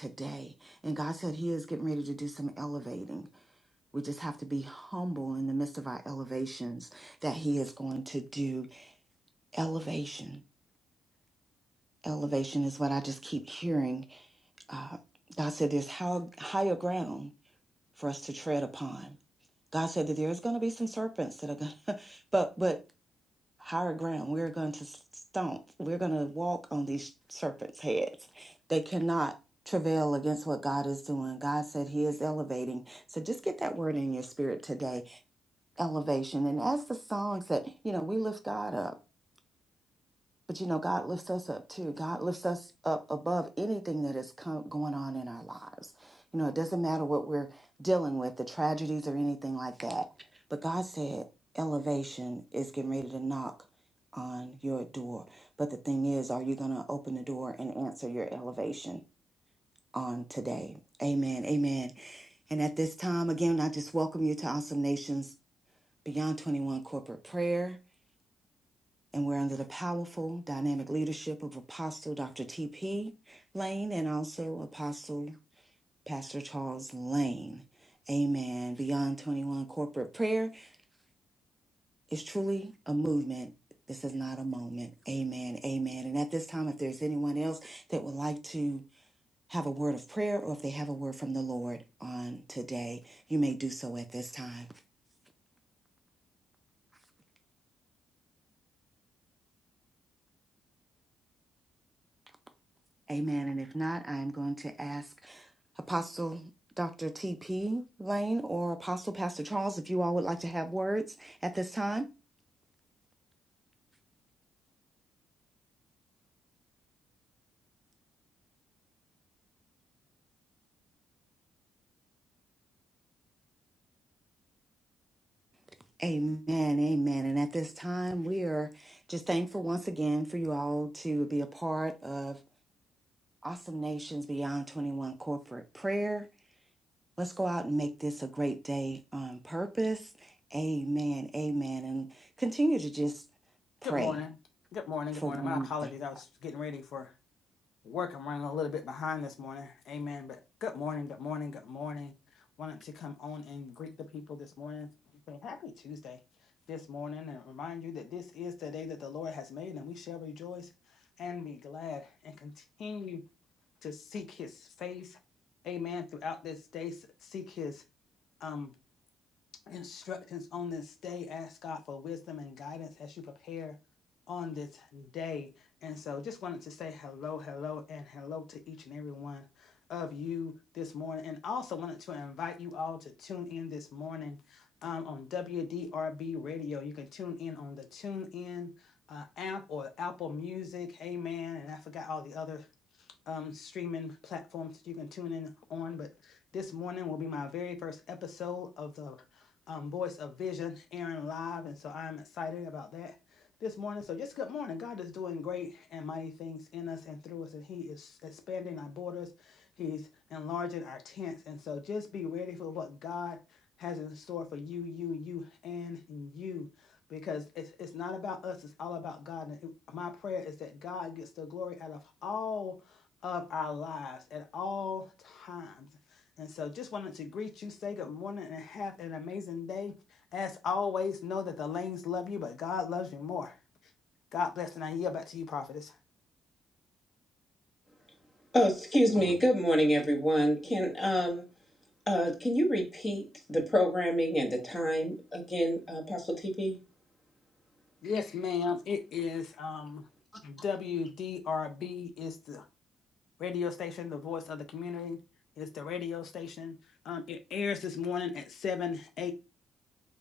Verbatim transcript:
today. And God said he is getting ready to do some elevating. We just have to be humble in the midst of our elevations that he is going to do. Elevation. Elevation is what I just keep hearing. Uh, God said there's higher ground for us to tread upon. God said that there's going to be some serpents that are going to, but, but higher ground, we're going to stomp. We're going to walk on these serpents' heads. They cannot travail against what God is doing. God said he is elevating. So just get that word in your spirit today. Elevation. And as the song said, you know, we lift God up. But, you know, God lifts us up too. God lifts us up above anything that is come, going on in our lives. You know, it doesn't matter what we're dealing with, the tragedies or anything like that. But God said elevation is getting ready to knock on your door. But the thing is, are you going to open the door and answer your elevation on today? Amen. Amen. And at this time, again, I just welcome you to Awesome Nations Beyond twenty-one Corporate Prayer. And we're under the powerful, dynamic leadership of Apostle Doctor T P Lane and also Apostle Pastor Charles Lane. Amen. Beyond twenty-one Corporate Prayer is truly a movement. This is not a moment. Amen. Amen. And at this time, if there's anyone else that would like to have a word of prayer or if they have a word from the Lord on today, you may do so at this time. Amen. And if not, I'm going to ask Apostle Doctor T P Lane or Apostle Pastor Charles if you all would like to have words at this time. Amen. Amen. And at this time, we are just thankful once again for you all to be a part of Awesome Nations Beyond twenty-one Corporate Prayer. Let's go out and make this a great day on purpose. Amen. Amen. And continue to just pray. Good morning. Good morning. Good morning. My apologies. I was getting ready for work. I'm running a little bit behind this morning. Amen. But good morning. Good morning. Good morning. Wanted to come on and greet the people this morning. Happy Tuesday this morning and remind you that this is the day that the Lord has made and we shall rejoice and be glad and continue to seek his face. Amen. Throughout this day, seek his um, instructions on this day. Ask God for wisdom and guidance as you prepare on this day. And so just wanted to say hello, hello, and hello to each and every one of you this morning. And also wanted to invite you all to tune in this morning um, on W D R B Radio. You can tune in on the TuneIn uh, app or Apple Music. Amen. And I forgot all the other um, streaming platforms that you can tune in on. But this morning will be my very first episode of the um, Voice of Vision airing live. And so I'm excited about that this morning. So just good morning. God is doing great and mighty things in us and through us. And he is expanding our borders. He's enlarging our tents. And so just be ready for what God has in store for you, you, you, and you. Because it's, it's not about us. It's all about God. And it, my prayer is that God gets the glory out of all of our lives at all times. And so just wanted to greet you, say good morning, and have an amazing day. As always, know that the Lanes love you, but God loves you more. God bless, and I yield back to you, prophetess. Oh, excuse me. Good morning, everyone. Can um uh can you repeat the programming and the time again, uh, Apostle T P? Yes, ma'am. It is um W D R B is the radio station, the voice of the community. It's the radio station. Um, it airs this morning at seven eight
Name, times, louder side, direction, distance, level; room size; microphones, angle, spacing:
voice 1, 0.0-3.3 3.9-8.9 9.5-10.4 12.0-14.3 14.7-15.0 15.4-17.3 18.0-19.2 19.7-22.8 23.6-25.0 25.3-29.4 29.7-35.2 35.8-39.0 40.5-50.1 50.5-51.3 51.5-53.5 54.1-59.0 59.9-65.3 66.1-67.8 69.1-75.4 76.1-77.6 78.1-80.7 82.1-83.5 83.9-88.8 89.5-94.7 103.1-105.5 105.8-106.5 106.8-112.1 126.0-132.4 133.4-136.3 137.2-143.2 143.9-144.1 145.2-145.7, right 2 dB, 10° right, 0.4 m, -33 dB
voice 2, 143.8-144.3 144.7-147.1 147.8-152.1 152.6-154.9 155.3-156.2 156.7-160.7 161.2-163.2 163.8-165.2 165.6-167.8 168.4-168.7 169.7-173.8 174.3-175.5 175.8-188.7 189.1-192.7 193.3-203.2 203.6-213.4 213.8-216.7 217.1-223.0 223.2-225.9 226.4-230.0 230.3-233.6 234.3-236.0 248.0-250.1 250.4-252.7 253.4-255.2 255.6-256.8 257.0-259.3, left 6 dB, 70° left, 0.4 m, -38 dB
voice 3, 238.5-241.4 242.1-246.8, equal, 25° left, 1.2 m, -28 dB
3.8 x 3.4 x 2.3 m
cardioid pair, 90°, 0 cm